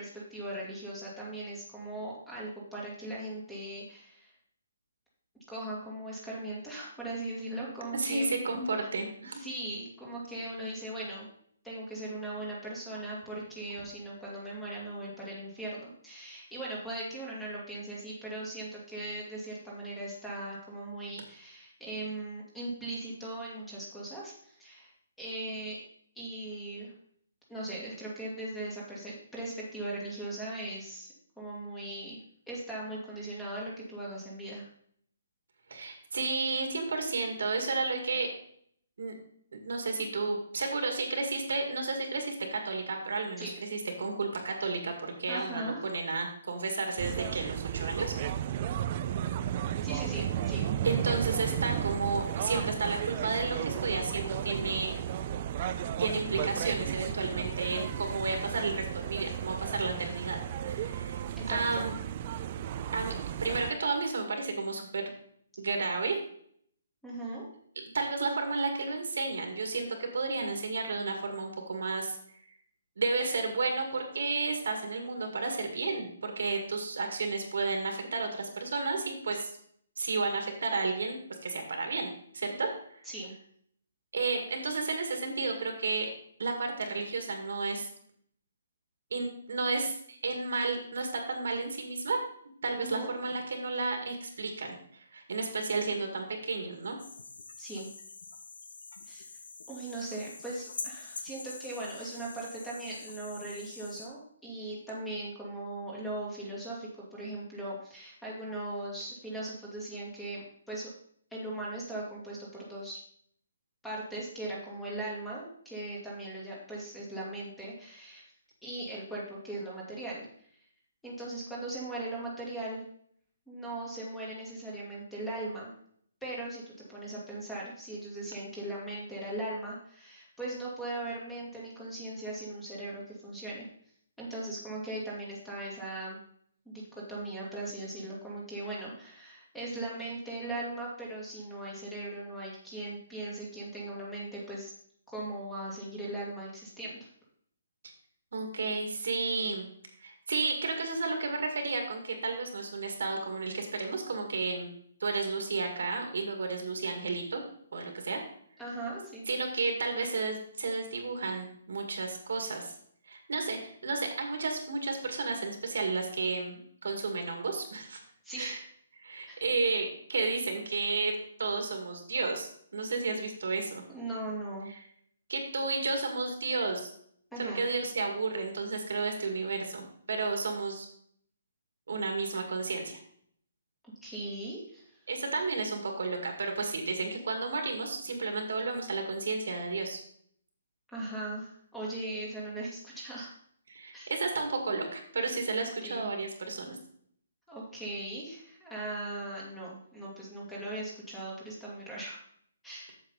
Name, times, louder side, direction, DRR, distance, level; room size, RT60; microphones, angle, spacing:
voice 1, 0.0-4.3 5.5-8.3 8.8-8.9 9.3-11.3 11.6-24.9 25.2-25.8 26.2-26.9 27.5-31.1 31.4-32.2 32.5-34.7 43.4-43.5 45.3-45.9 49.8-51.3 57.3-57.4 57.7-58.0 61.3-61.9 67.0-67.5 83.0-83.4 92.8-93.1 97.6-97.9 99.1-99.2 99.7-110.9 111.3-113.0 113.8-118.2 118.6-120.3 121.0-122.8 123.5-125.7 126.2-126.6 126.9-133.7 134.2-136.2 136.7-144.7 145.1-147.1 158.6-159.3 168.2-168.6 169.3-169.4 173.9-174.7 177.3-177.6 184.0-185.0 190.9-193.3 193.9-194.1 195.8-196.1 197.5-202.2 202.6-202.9, right 2 dB, 5° left, -5 dB, 2.2 m, -39 dB
voice 2, 7.9-9.5 35.7-38.3 39.0-39.1 39.5-48.2 50.8-55.0 56.0-61.2 61.5-61.9 62.9-63.1 63.4-65.1 65.6-66.2 67.9-72.2 73.0-79.5 80.0-81.1 81.4-82.1 82.3-83.0 84.1-86.1 86.4-87.9 89.1-92.2 92.6-97.0 148.3-149.7 150.0-154.7 155.0-158.2 159.3-162.7 163.1-168.0 168.4-168.6 169.0-173.8 175.3-176.9 177.4-180.9 181.9-183.0 185.1-190.0 193.7-196.8, right 3 dB, 75° right, 4 dB, 2.2 m, -32 dB
sound 1, 47.0-63.7, right 10 dB, 35° right, 0.4 m, -34 dB
sound 2, 97.0-104.1, left 4 dB, 80° left, 1.1 m, -45 dB
7.9 x 7.5 x 4.0 m, 0.63 s
hypercardioid pair, 165°, 0 cm